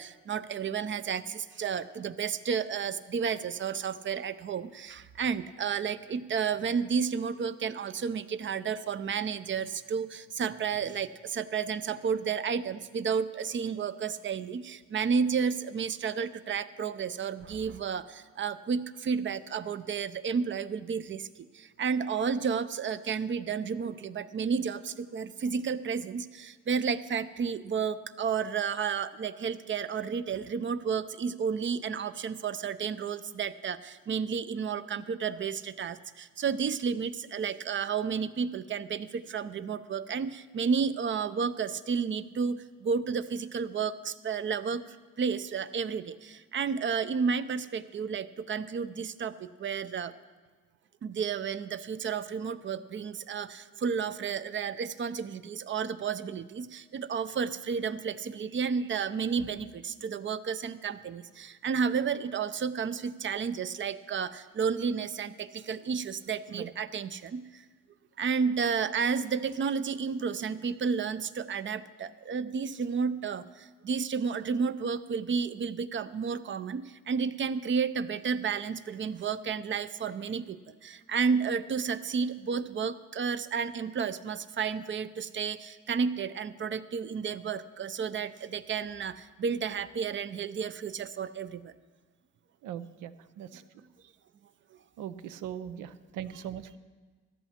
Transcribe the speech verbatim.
not everyone has access uh, to the best uh, devices or software at home. And uh, like it uh, when these remote work can also make it harder for managers to surprise like surprise and support their items without seeing workers daily. Managers may struggle to track progress or give uh, uh, quick feedback about their employee will be risky. And all jobs uh, can be done remotely, but many jobs require physical presence, where like factory work or uh, like healthcare or retail, remote works is only an option for certain roles that uh, mainly involve computer based tasks. So this limits uh, like uh, how many people can benefit from remote work, and many uh, workers still need to go to the physical works uh, workplace uh, every day. And uh, in my perspective, like to conclude this topic, where uh, there when the future of remote work brings uh, full of re- re- responsibilities or the possibilities, it offers freedom, flexibility, and uh, many benefits to the workers and companies. And however, it also comes with challenges like uh, loneliness and technical issues that need attention. And uh, as the technology improves and people learns to adapt, uh, these remote uh, these remote remote work will be will become more common, and it can create a better balance between work and life for many people. And uh, to succeed, both workers and employees must find way to stay connected and productive in their work, uh, so that they can uh, build a happier and healthier future for everyone. Oh, yeah, that's true. Okay, so yeah, thank you so much.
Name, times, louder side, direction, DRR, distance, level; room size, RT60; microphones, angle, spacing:
voice 1, 0.0-50.1 51.0-67.6 68.2-80.6 80.8-91.7, right 6 dB, 40° right, 14 dB, 0.5 m, -32 dB
voice 2, 92.6-93.6 94.0-94.1 95.0-96.8, right 10 dB, 85° right, 13 dB, 0.6 m, -40 dB
14.0 x 11.5 x 4.3 m, 1.4 s
cardioid pair, 90°, 30 cm